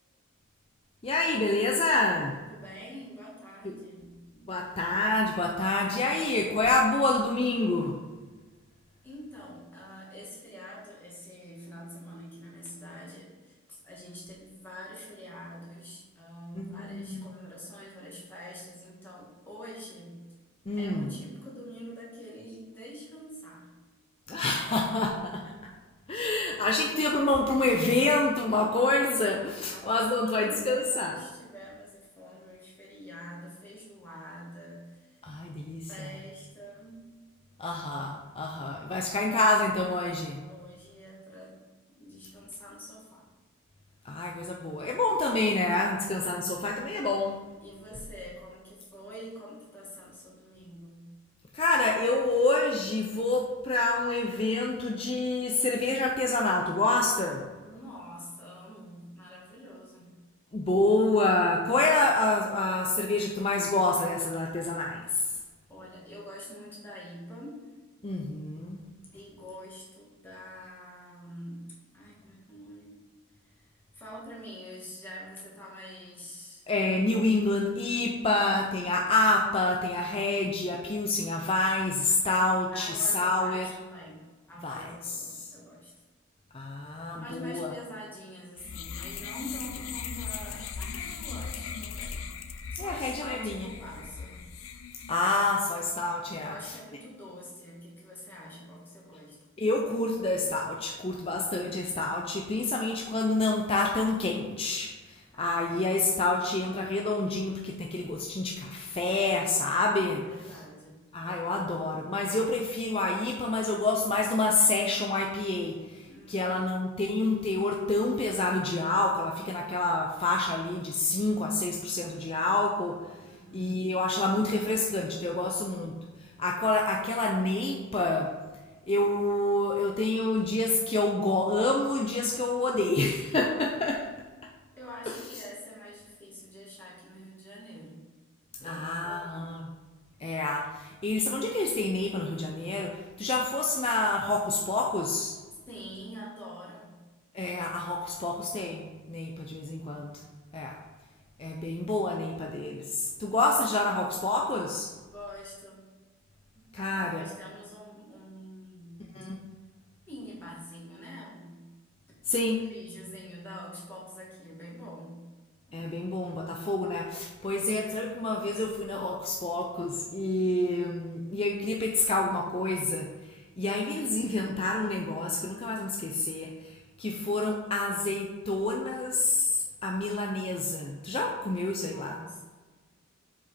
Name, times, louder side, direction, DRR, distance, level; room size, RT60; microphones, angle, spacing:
voice 1, 1.0-2.4 3.6-3.7 4.5-8.0 16.5-17.3 20.7-21.1 24.3-25.5 26.1-31.2 35.2-36.1 37.6-40.4 44.0-47.5 51.5-57.5 60.5-65.3 68.0-68.8 76.7-83.7 84.6-84.9 85.4-85.5 86.5-87.7 92.8-93.7 95.1-96.7 99.6-110.3 111.1-123.2 123.5-128.3 128.9-134.1 135.1-135.2 138.6-139.7 140.2-145.4 147.3-150.2 150.5-150.8 151.4-154.9 156.7-157.2 159.1-159.4 162.3-162.7 165.7-182.2, left 2 dB, 25° left, 0 dB, 0.5 m, -28 dB
voice 2, 2.4-4.5 9.0-20.2 20.8-23.7 29.6-35.3 35.9-37.1 40.5-41.6 42.0-43.3 47.6-51.0 57.5-60.2 65.7-67.7 69.1-71.6 71.9-73.0 73.3-76.7 82.7-85.9 87.1-92.3 92.7-94.4 96.4-99.4 110.2-111.0 116.0-116.5 123.2-123.9 133.9-134.1 134.7-138.1 138.6-139.5 145.7-147.0 155.1-155.9 156.5-159.1 160.1-161.6 162.4-165.2 165.7-165.8 181.9-182.4, equal, 10° left, -6 dB, 1.8 m, -46 dB
sound 1, 88.6-95.2, left 6 dB, 75° left, 0.5 m, -38 dB
7.3 x 5.0 x 4.1 m, 1.3 s
head